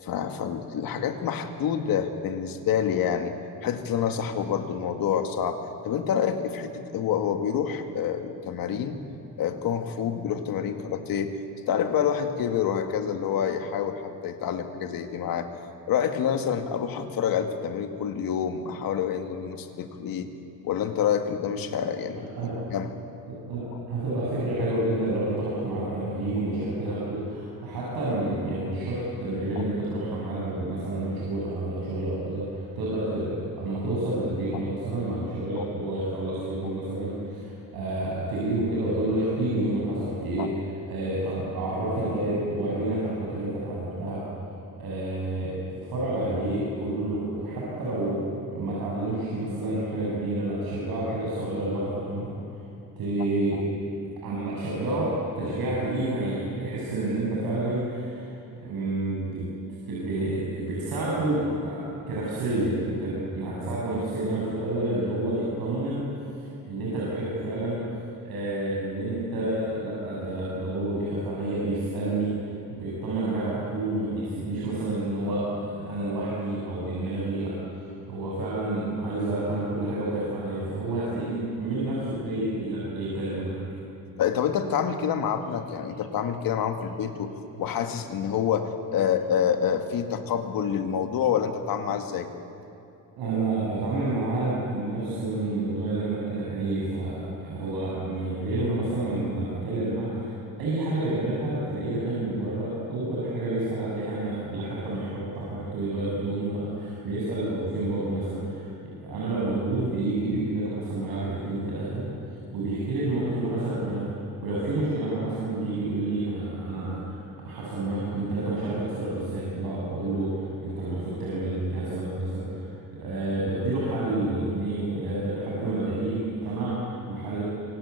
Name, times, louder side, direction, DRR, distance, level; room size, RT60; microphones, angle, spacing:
voice 1, 0.0-3.3 3.6-9.0 9.4-11.3 11.7-15.5 15.9-20.3 20.6-22.3 22.7-22.9 35.6-35.7 40.4-40.5 84.2-87.3 87.6-92.3, left 8 dB, 75° left, 6 dB, 2.2 m, -27 dB
voice 2, 23.3-40.5 40.9-44.2 44.8-48.2 48.5-52.3 53.0-53.6 53.8-53.9 54.2-58.3 58.6-59.4 59.9-61.8 62.1-66.0 66.6-67.8 68.2-72.3 72.8-77.5 78.1-83.6 93.2-108.7 109.0-112.0 112.5-114.1 114.4-122.7 123.0-127.4, right 2 dB, 85° right, -6 dB, 7.2 m, -29 dB
28.0 x 25.0 x 8.3 m, 2.8 s
cardioid pair, 145°, 35 cm